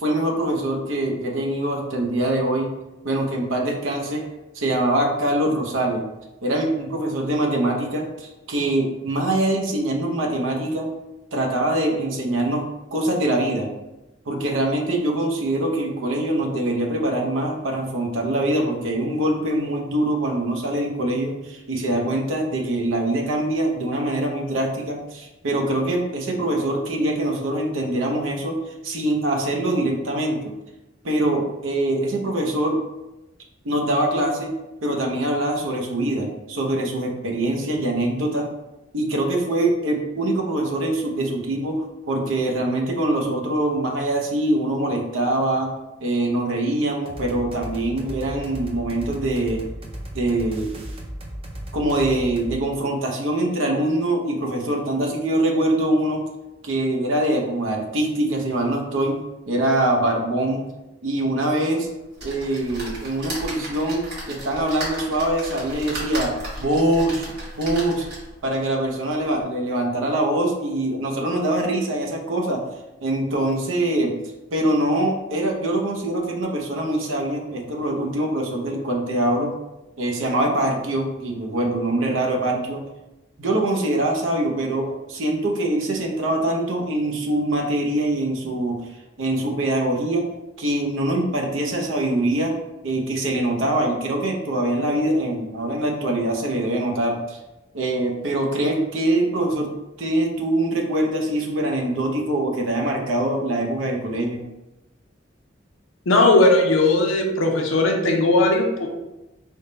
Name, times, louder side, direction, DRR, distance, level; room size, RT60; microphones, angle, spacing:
voice 1, 0.0-2.8 3.0-4.3 4.5-6.1 6.4-10.9 11.3-13.7 14.3-30.6 31.0-32.8 33.6-34.5 34.8-38.5 38.9-45.7 46.0-49.6 50.1-50.7 51.7-56.3 56.6-59.2 59.5-60.7 61.0-61.9 62.2-67.2 67.6-68.1 68.4-72.6 73.0-74.1 74.5-79.6 80.0-82.8 83.4-88.8 89.2-90.2 90.6-92.5 92.8-97.4 97.7-104.4, right 1 dB, 85° right, 1 dB, 0.7 m, -23 dB
sound 1, 47.1-52.6, right 1 dB, 30° right, 0.5 m, -35 dB
sound 2, 62.2-68.4 68.9-69.0 69.3-69.4, right 1 dB, 55° right, 1.5 m, -34 dB
voice 2, 106.1-108.9, left 2 dB, 85° left, 2 dB, 0.6 m, -17 dB
3.4 x 2.1 x 3.8 m, 0.99 s
head